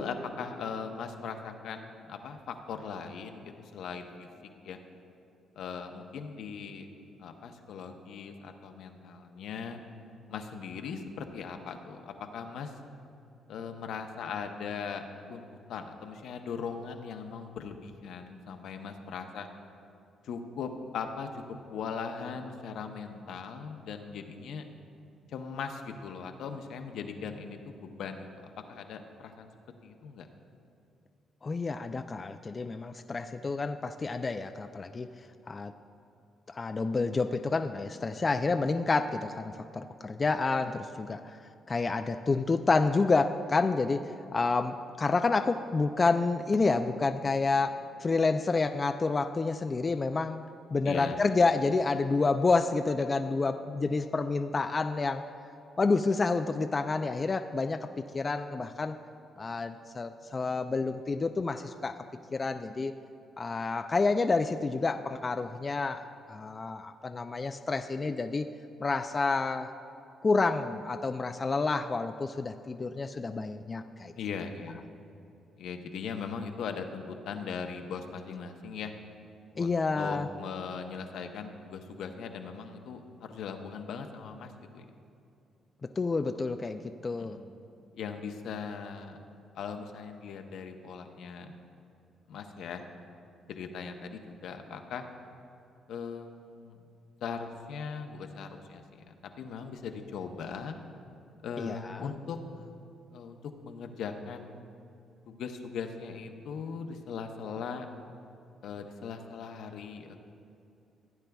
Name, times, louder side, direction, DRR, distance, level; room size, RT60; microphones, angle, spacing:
voice 1, 0.0-4.3 4.6-4.8 5.6-6.9 7.2-9.8 10.3-12.7 13.5-15.0 15.3-15.4 15.7-19.5 20.2-21.4 21.7-24.7 25.3-29.5 29.8-30.3 50.8-51.2 74.2-74.8 75.6-78.9 79.5-84.8 87.2-87.4 87.9-89.2 89.5-91.6 92.3-92.8 93.5-95.1 95.9-96.8 97.2-100.8 101.4-102.4 103.1-103.4 103.6-104.6 105.3-107.9 108.6-110.2, left 6 dB, 75° left, 5 dB, 0.7 m, -39 dB
voice 2, 31.4-35.1 35.5-35.7 36.5-41.4 41.7-50.4 50.7-55.2 55.8-59.0 59.4-61.9 62.3-62.9 63.4-66.0 66.3-68.5 68.8-69.7 70.2-74.1 79.6-80.3 86.0-87.4 101.6-102.1, left 3 dB, 30° left, 7 dB, 0.3 m, -29 dB
15.0 x 9.0 x 2.3 m, 2.7 s
cardioid pair, 90°, 0 cm